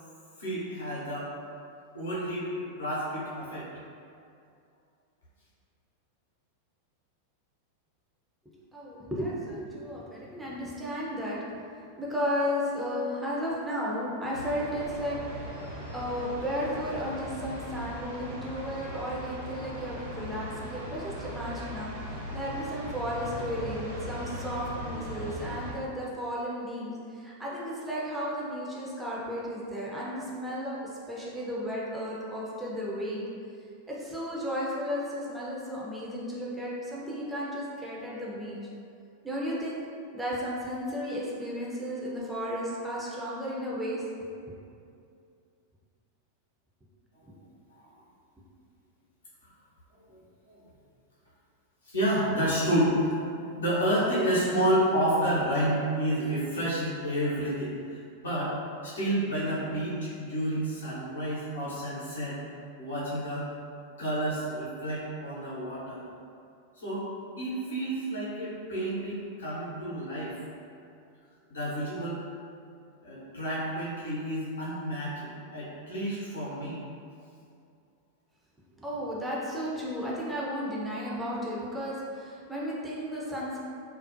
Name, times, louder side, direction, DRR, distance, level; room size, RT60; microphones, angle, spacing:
voice 1, 0.4-1.3 1.9-2.5 2.8-3.7 50.5-50.6 51.9-57.7 58.2-58.5 58.8-62.4 62.8-63.5 64.0-66.0 66.8-67.1 67.4-70.4 71.5-72.2 73.0-76.8, right 1 dB, 70° left, -9 dB, 0.8 m, -30 dB
voice 2, 8.7-11.4 12.0-15.5 15.9-30.8 31.1-33.3 33.9-38.6 39.2-39.8 40.1-44.0 78.8-83.6, equal, 5° right, -6 dB, 0.5 m, -34 dB
sound 1, 14.3-25.7, equal, 75° right, 0.6 m, -39 dB
2.4 x 2.1 x 2.5 m, 2.4 s
figure-of-eight pair, 90°, 0 cm